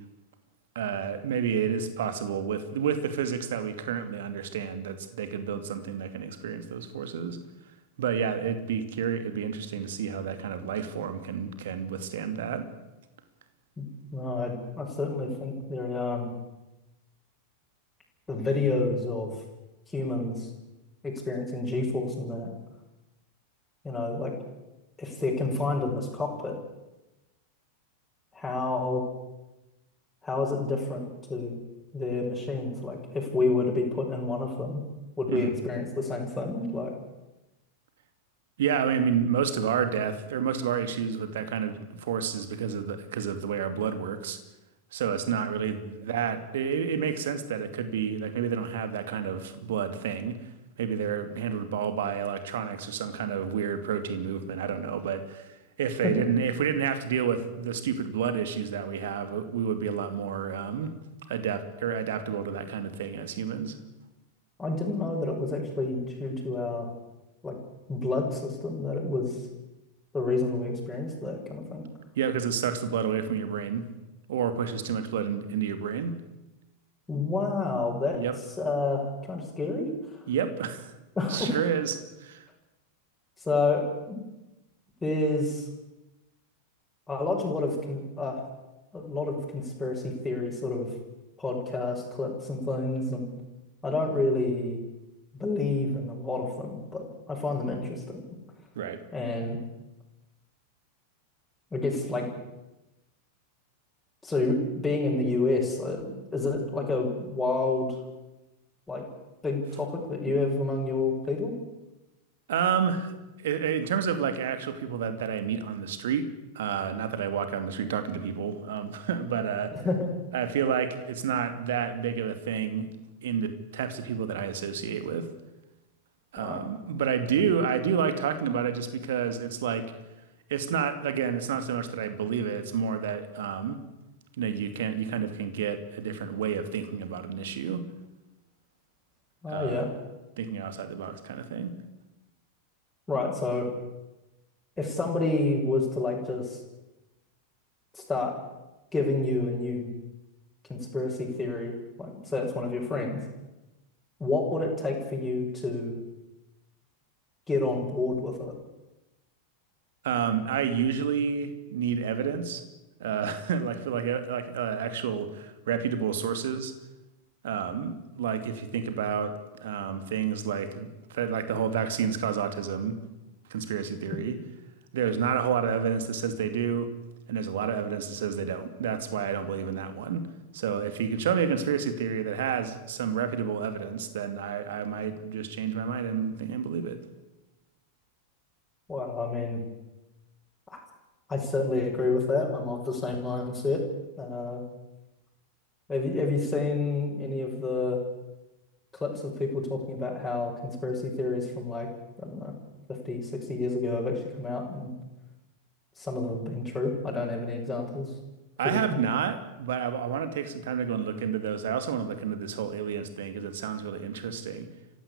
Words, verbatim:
uh, maybe it is possible with with the physics that we currently understand that they could build something that can experience those forces. But yeah, it'd be curious. It'd be interesting to see how that kind of life form can can withstand that. No, I, I certainly think there are the videos of humans experiencing G-force in that. You know, like if they're confined in this cockpit, how how is it different to their machines? Like if we were to be put in one of them, would we experience the same thing? Like, yeah, I mean, most of our death or most of our issues with that kind of force is because of the because of the way our blood works. So it's not really that. It, it makes sense that it could be like maybe they don't have that kind of blood thing. Maybe they're handled all by electronics or some kind of weird protein movement. I don't know, but if they didn't, if we didn't have to deal with the stupid blood issues that we have, we would be a lot more um, adapt or adaptable to that kind of thing as humans. I didn't know that it was actually due to our like blood system that it was the reason we experienced that kind of thing. Yeah, because it sucks the blood away from your brain or pushes too much blood in, into your brain. Wow, that's yep. uh, kind of scary. Yep, sure is. So there's I watch a lot of uh, a lot of conspiracy theory sort of podcast clips and things, and I don't really believe in a lot of them, but I find them interesting. Right. And I guess like so being in the U S, uh, is it like a wild, like big topic that you have among your people? Um, in, in terms of like actual people that, that I meet on the street, uh, not that I walk out on the street talking to people, um, but uh, I feel like it's not that big of a thing in the types of people that I associate with. Um, but I do, I do like talking about it just because it's like, it's not, again, it's not so much that I believe it, it's more that, um, you know, you can, you kind of can get a different way of thinking about an issue. Oh, uh, yeah. Thinking outside the box kind of thing. Right, so if somebody was to like just start giving you a new conspiracy theory, like say it's one of your friends, what would it take for you to get on board with it? Um, I usually need evidence, uh, like like like uh, actual reputable sources. Um, like if you think about um, things like like the whole vaccines cause autism conspiracy theory, there's not a whole lot of evidence that says they do, and there's a lot of evidence that says they don't. That's why I don't believe in that one. So if you can show me a conspiracy theory that has some reputable evidence, then I, I might just change my mind and think and believe it. Well, I mean, I certainly agree with that. I'm of the same mindset. Uh, have you, have you seen any of the clips of people talking about how conspiracy theories from like, I don't know, fifty, sixty years ago have actually come out and some of them have been true? I don't have any examples. I have not, but I, I want to take some time to go and look into those. I also want to look into this whole aliens thing because it sounds really interesting.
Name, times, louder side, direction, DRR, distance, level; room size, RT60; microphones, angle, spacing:
voice 1, 0.7-7.4 8.0-12.7 35.3-35.5 38.6-44.4 44.9-50.5 50.8-60.9 61.3-63.8 72.2-73.9 74.3-76.1 78.2-78.4 80.3-80.9 81.3-82.5 98.8-99.0 112.5-119.8 120.3-122.9 123.2-125.3 126.3-129.9 130.5-133.8 134.4-137.9 139.5-139.9 140.4-141.7 160.0-162.6 163.0-166.7 167.4-173.0 173.5-174.4 174.9-176.9 177.3-180.3 180.5-187.0 208.6-214.7, right 7 dB, 60° right, 10 dB, 2.5 m, -30 dB
voice 2, 14.1-16.3 18.3-19.3 19.9-20.5 21.0-22.5 23.8-24.3 25.0-26.6 28.3-29.0 30.2-31.5 31.9-34.8 35.2-36.9 56.0-56.1 64.6-66.9 67.4-67.6 67.9-69.4 70.1-71.8 77.1-78.2 78.6-79.9 81.2-81.6 83.4-84.2 85.0-85.7 87.1-88.4 88.9-90.9 91.4-93.2 93.8-94.8 95.3-98.2 99.1-99.6 101.7-102.3 104.2-107.9 108.9-109.0 109.4-111.5 119.7-120.1 126.4-126.6 139.4-139.9 143.1-143.7 144.8-146.6 147.9-148.3 148.9-149.9 150.7-151.7 152.0-153.2 154.2-155.9 157.5-158.5 188.9-189.6 190.7-190.8 191.3-193.8 194.2-194.6 195.9-198.0 198.9-201.9 202.2-202.5 202.9-204.9 206.0-208.1 208.6-209.0, left 3 dB, 10° left, -3 dB, 6.4 m, -29 dB
29.0 x 16.0 x 8.5 m, 1.0 s
figure-of-eight pair, 90°, 0 cm